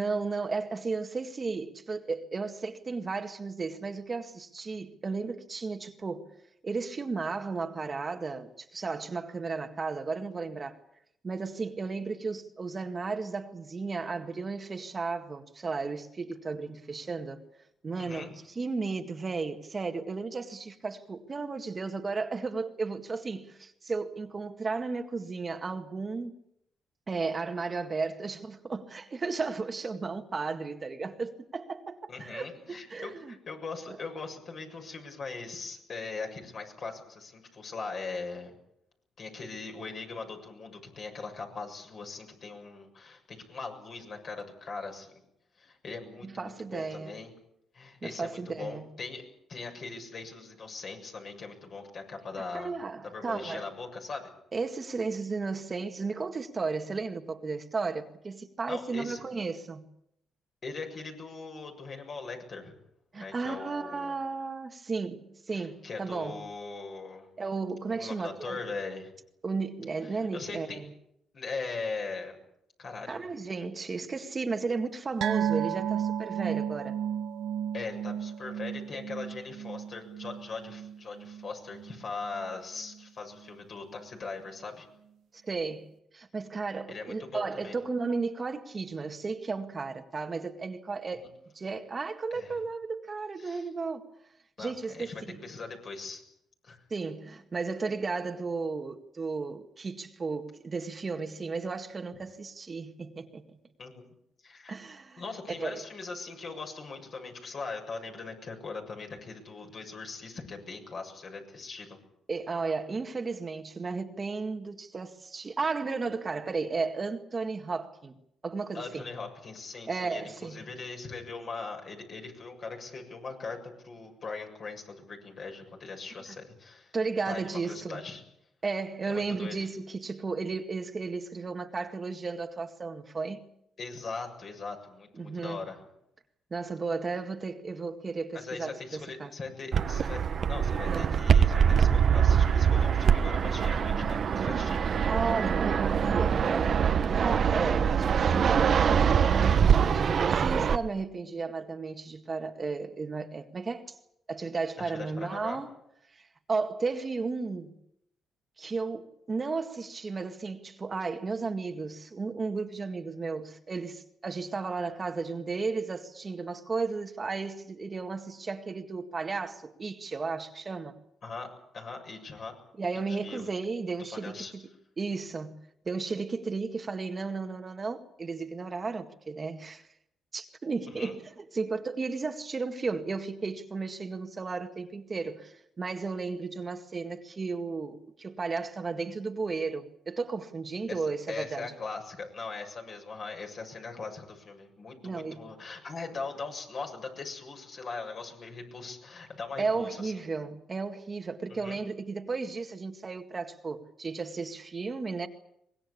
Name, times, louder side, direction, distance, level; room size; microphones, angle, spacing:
voice 1, 0.0-6.3 6.6-10.8 11.2-17.4 17.8-26.4 27.1-33.3 33.9-34.0 46.2-47.2 48.0-48.9 52.5-53.7 54.5-59.9 63.1-66.4 67.4-68.6 69.4-70.9 73.1-77.0 78.9-79.0 85.3-91.3 91.5-94.1 94.6-95.4 96.9-103.6 104.7-105.2 105.6-105.8 112.3-118.1 118.4-119.0 119.9-120.7 126.9-128.0 128.6-133.5 135.2-135.7 136.5-139.3 140.8-141.1 144.5-144.7 145.1-146.8 147.2-153.9 154.3-155.7 156.1-157.7 158.6-170.9 172.8-174.7 175.0-175.6 175.9-179.9 180.3-191.8 195.0-195.4 199.6-205.3, right 4 dB, 35° right, 1.9 m, -34 dB
voice 2, 18.0-18.3 32.1-38.6 39.2-45.2 45.6-47.3 47.7-52.7 53.0-54.3 58.7-59.2 60.6-62.7 63.2-64.1 65.5-67.3 68.0-69.1 70.0-70.8 71.3-72.4 72.8-73.2 77.7-84.9 86.9-87.8 91.2-91.3 92.3-92.6 93.4-93.7 94.6-96.2 96.6-96.8 103.8-104.1 104.4-104.7 105.2-112.0 118.7-127.0 127.3-128.2 129.1-129.6 133.8-135.8 138.3-140.2 140.5-144.8 154.8-155.6 171.2-172.6 173.1-173.4 174.1-174.5 180.9-181.1 190.9-200.3 201.5-201.8, left 4 dB, 50° left, 7.3 m, -40 dB
sound 1, 75.2-82.0 82.3-82.5 82.9-83.0, right 9 dB, 75° right, 1.2 m, -33 dB
Fixed-wing aircraft airplane, 139.7-150.8, right 7 dB, 50° right, 1.2 m, -24 dB
24.0 x 21.0 x 8.6 m
cardioid pair, 90°, 0 cm